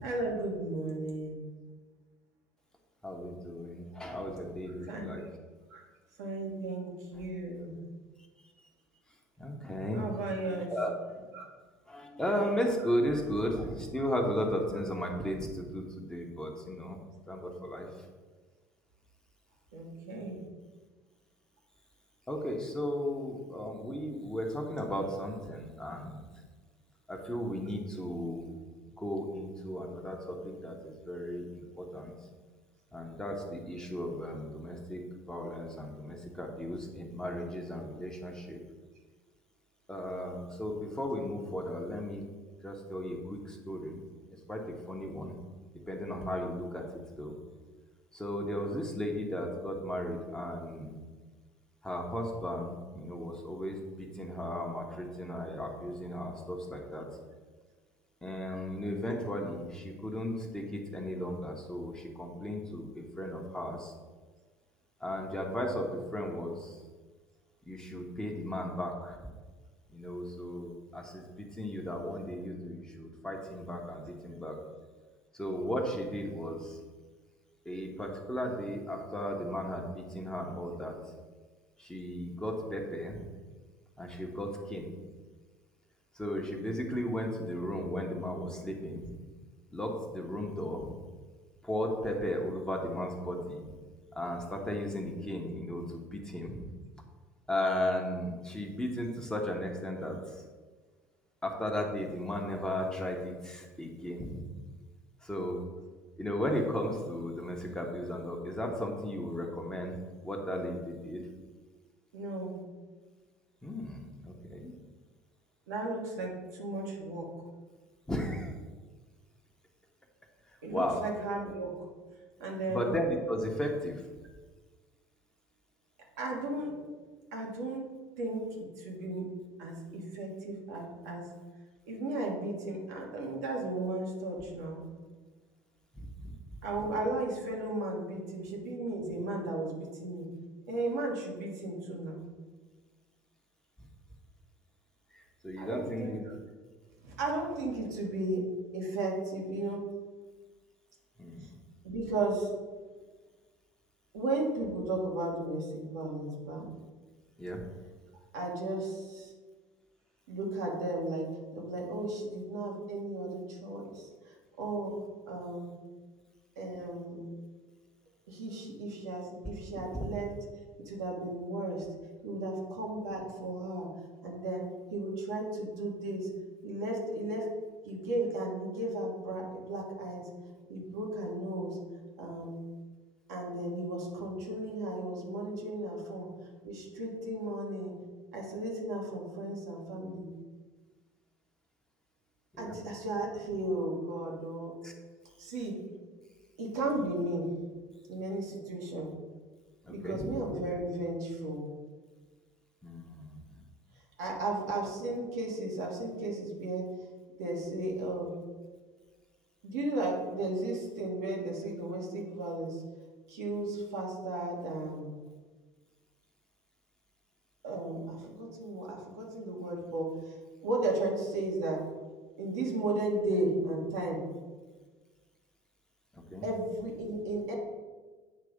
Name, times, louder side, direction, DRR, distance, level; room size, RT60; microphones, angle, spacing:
voice 1, 0.0-1.5 4.9-5.2 5.7-5.8 6.2-7.9 9.9-10.7 11.3-11.5 19.7-20.4 112.1-112.6 115.7-117.5 120.6-121.7 122.4-122.9 126.2-126.8 127.3-127.8 128.2-129.3 129.6-131.3 131.9-134.9 136.6-140.3 140.7-142.2 145.6-146.2 147.0-148.4 148.7-149.8 151.4-151.5 151.8-152.5 154.1-156.7 158.3-159.3 160.3-164.9 165.3-165.7 166.6-167.2 168.3-170.3 170.8-171.9 172.2-173.9 174.2-174.6 174.9-176.3 176.6-177.5 177.8-180.3 180.7-181.8 182.2-182.6 183.3-186.3 186.6-187.9 188.3-190.2 192.6-194.8 195.4-195.8 196.6-197.5 198.1-199.1 199.9-201.7 204.2-206.8 207.4-208.3 209.6-212.8 213.3-215.1 217.6-220.3 220.6-221.8 222.4-224.2 226.4-227.5, right 2 dB, 70° right, -1 dB, 1.4 m, -35 dB
voice 2, 3.0-5.2 9.4-10.0 10.4-11.3 11.9-17.0 17.3-17.9 22.3-26.3 27.1-28.5 29.0-32.1 32.9-38.6 39.9-42.3 42.6-44.0 44.5-45.4 45.9-46.8 47.2-47.3 48.1-51.0 51.8-57.1 58.2-63.9 65.0-66.8 67.7-69.3 69.9-74.6 75.3-76.8 77.6-80.9 81.8-83.2 84.0-84.9 86.1-89.1 89.7-91.0 91.6-93.7 94.1-96.7 97.5-100.4 101.4-104.4 105.2-105.6 106.2-110.0 110.2-111.3 113.6-114.7 118.1-118.6 120.5-121.0 122.7-124.1 134.4-134.5 135.9-136.3 137.5-137.7 145.1-146.2 151.2-151.5 157.4-157.7 185.5-185.7 192.5-192.8 194.8-194.9 199.8-200.4 202.8-203.6 226.1-226.5, equal, 10° left, 1 dB, 1.2 m, -35 dB
8.5 x 3.3 x 5.1 m, 1.4 s
figure-of-eight pair, 65°, 9 cm